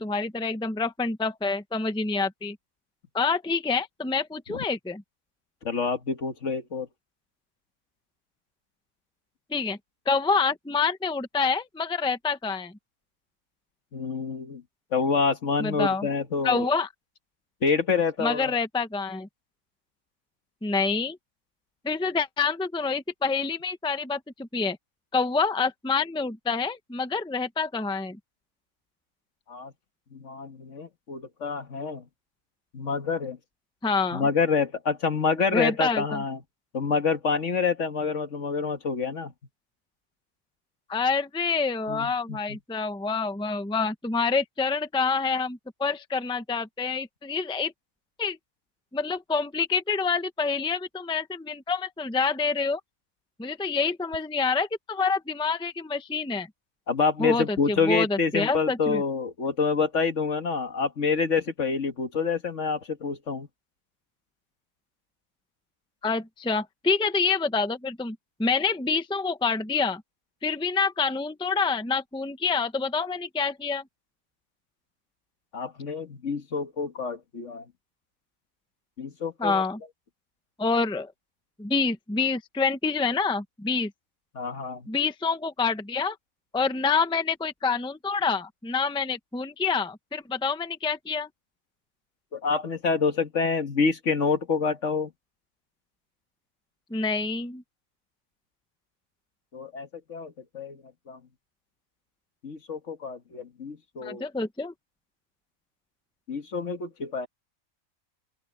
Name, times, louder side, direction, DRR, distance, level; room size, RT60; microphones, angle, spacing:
voice 1, 0.0-2.6 3.1-5.0 9.5-9.8 10.1-12.7 15.6-16.1 16.4-16.9 18.2-19.3 20.6-21.2 21.8-24.8 25.1-28.2 33.8-34.3 35.5-36.2 40.9-47.7 48.2-48.4 48.9-52.8 53.4-56.5 57.2-59.0 66.0-70.0 70.4-73.8 79.4-79.8 80.6-81.1 81.6-83.9 84.9-86.2 86.5-91.3 96.9-97.6 104.0-104.7, left 4 dB, 5° left, 0.8 m, -27 dB
voice 2, 5.6-6.9 13.9-14.6 14.9-16.7 17.6-18.6 29.5-29.7 30.1-32.0 32.7-33.4 34.1-36.4 36.7-39.3 41.9-42.6 56.9-63.5 75.5-77.6 79.0-79.6 84.4-84.9 92.3-95.1 99.5-100.8 101.1-101.2 102.4-104.2 106.3-107.3, left 5 dB, 60° left, 1.8 m, -27 dB
open air
omnidirectional pair, 1.5 m